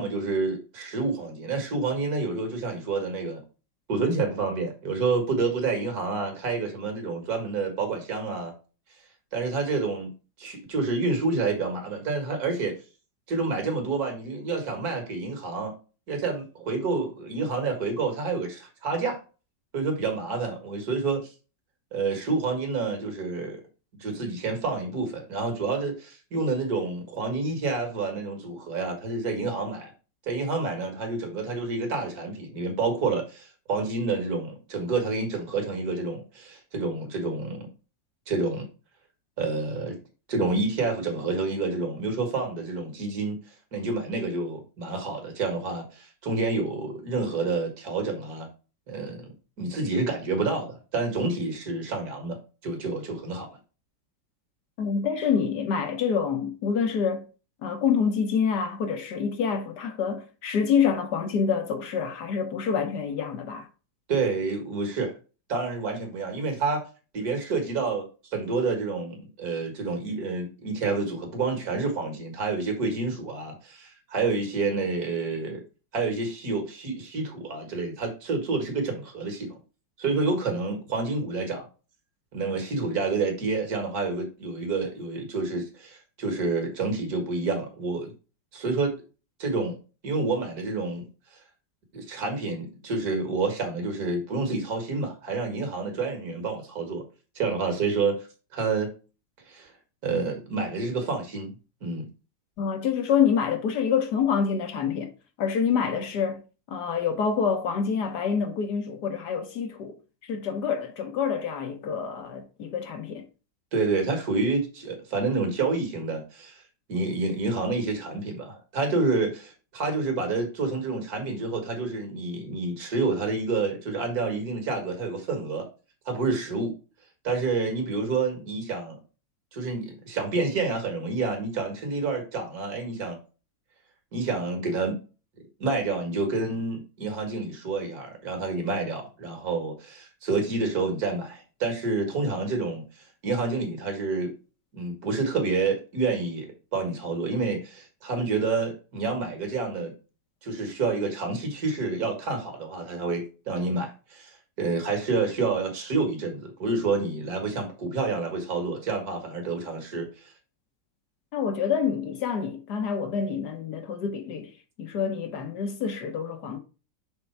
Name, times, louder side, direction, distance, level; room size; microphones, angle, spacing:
voice 1, 0.0-3.4 3.9-8.5 9.3-10.1 10.4-12.7 13.3-15.7 16.1-19.2 19.7-21.3 21.9-23.6 24.0-29.9 30.3-37.7 38.3-38.7 39.4-40.0 40.3-43.4 43.7-48.5 48.9-49.3 49.6-52.4 52.6-53.5 64.1-65.1 65.5-66.8 67.1-75.6 75.9-79.6 80.0-81.7 82.3-88.1 88.5-89.0 89.4-89.8 90.0-91.1 91.9-97.0 97.4-98.3 98.5-98.9 99.5-99.7 100.0-101.6 101.8-102.1 113.7-116.6 116.9-125.7 126.1-126.8 127.2-129.0 129.5-133.2 134.1-135.0 135.6-142.8 143.2-144.3 144.7-149.9 150.4-160.3, right 3 dB, 55° right, 2.2 m, -28 dB
voice 2, 54.8-57.2 57.6-63.7 102.6-105.1 105.4-106.4 106.7-109.9 110.2-113.2 161.3-164.5 164.8-166.6, left 6 dB, 65° left, 1.6 m, -27 dB
6.9 x 3.8 x 4.5 m
omnidirectional pair, 2.0 m